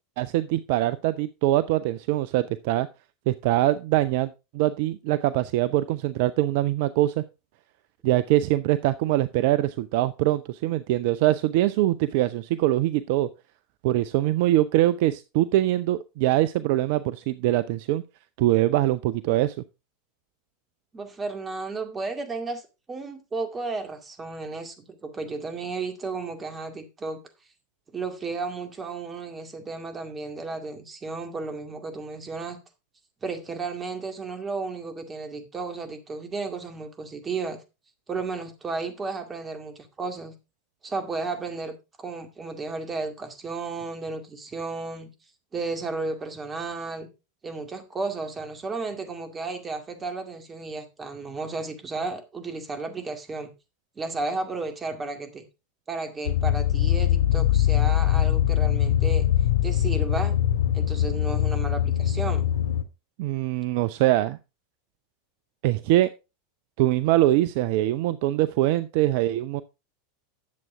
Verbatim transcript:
hace dispararte a ti toda tu atención, o sea, te está, te está dañando a ti la capacidad de poder concentrarte en una misma cosa, ya que siempre estás como a la espera de resultados pronto, ¿sí me entiendes? O sea, eso tiene su justificación psicológica y todo. Por eso mismo yo creo que es- tú teniendo ya ese problema de por sí de la atención, tú debes bajarle un poquito a eso. Pues Fernando, puede que tengas un poco de razón en eso, porque pues yo también he visto como que ajá, TikTok lo friega mucho a uno en ese tema también de la atención, por lo mismo que tú mencionaste. Pero es que realmente eso no es lo único que tiene TikTok, o sea, TikTok sí tiene cosas muy positivas. Por lo menos tú ahí puedes aprender muchas cosas. O sea, puedes aprender, como, como te dije ahorita, de educación, de nutrición, de desarrollo personal, de muchas cosas. O sea, no solamente como que, ay, te va a afectar la atención y ya está. No, o sea, si tú sabes utilizar la aplicación, la sabes aprovechar para que te para que para ti de TikTok sea algo que realmente te sirva, entonces no es una mala aplicación. Mm, o sea, es que tú misma lo dices, ahí hay un montón de fuentes, ahí hay un montón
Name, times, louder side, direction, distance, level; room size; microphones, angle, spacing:
voice 1, 0.2-2.9 3.3-7.2 8.0-13.3 13.8-18.0 18.4-19.6 63.2-64.4 65.6-66.1 66.8-69.6, right 15 dB, 55° right, 0.5 m, -23 dB
voice 2, 20.9-22.6 22.9-27.2 27.9-32.6 33.2-37.6 38.1-40.4 40.8-45.1 45.5-47.1 47.4-53.5 54.0-55.5 55.9-59.3 59.6-60.4 60.7-62.5, right 3 dB, 20° right, 2.2 m, -33 dB
sound 1, 56.2-62.8, left 11 dB, 75° left, 0.9 m, -22 dB
10.5 x 7.5 x 3.6 m
figure-of-eight pair, 85°, 0 cm